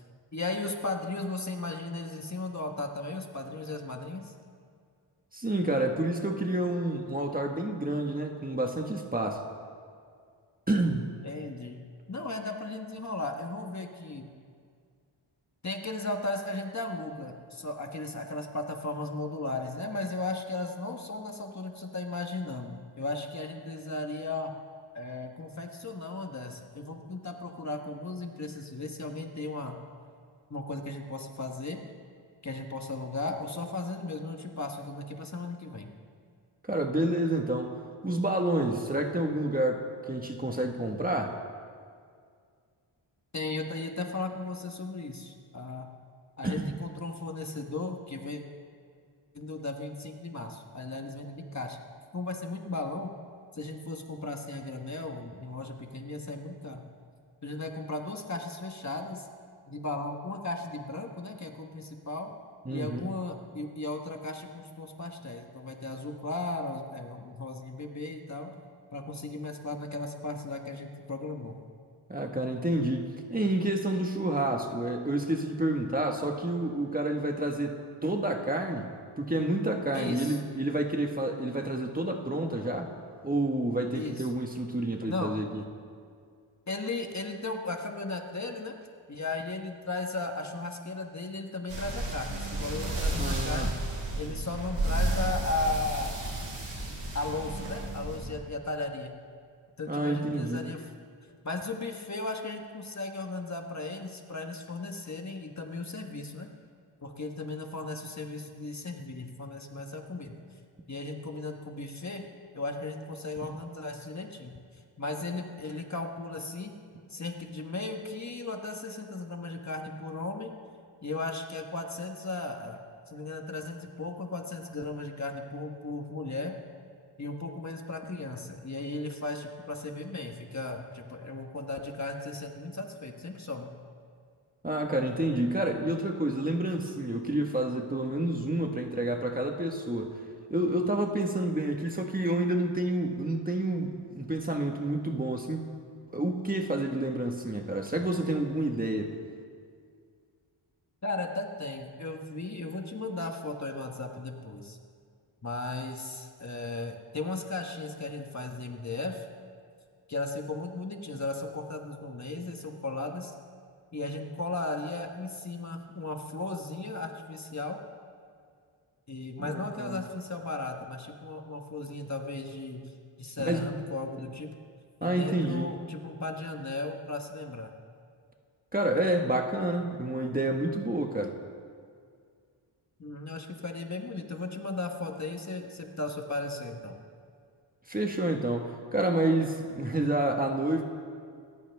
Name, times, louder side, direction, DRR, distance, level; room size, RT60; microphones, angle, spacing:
voice 1, 0.3-4.3 11.2-11.8 12.1-14.3 15.6-24.5 24.9-29.8 30.5-31.8 32.4-35.9 43.3-45.9 46.4-48.4 49.3-51.8 52.1-53.1 53.5-56.8 57.4-59.3 59.7-62.3 62.7-68.5 68.9-71.6 79.9-80.4 83.9-84.3 85.1-85.3 86.7-88.8 89.1-93.7 94.2-96.2 97.1-99.1 99.8-100.9 101.4-106.5 107.0-110.4 110.9-112.2 112.5-114.5 115.0-116.7 117.1-120.5 121.0-126.5 127.2-133.7 151.0-154.8 155.4-159.2 160.1-163.3 163.9-167.8 169.1-172.9 173.2-174.5 175.0-177.7 183.0-186.9, left 3 dB, 35° left, 3 dB, 1.4 m, -36 dB
voice 2, 5.3-9.4 10.7-11.1 36.7-37.7 38.0-41.4 46.4-46.7 62.6-63.1 72.1-78.9 79.2-82.9 83.2-85.6 93.2-93.7 99.9-100.7 134.6-140.1 140.5-145.6 146.1-149.1 169.4-170.0 173.4-173.6 175.0-175.7 178.7-181.3 187.9-190.8, right 1 dB, 20° right, 2 dB, 1.5 m, -29 dB
sound 1, 91.7-98.3, right 1 dB, 85° right, 4.8 m, -32 dB
28.5 x 14.5 x 3.5 m, 2.1 s
wide cardioid pair, 125°, 48 cm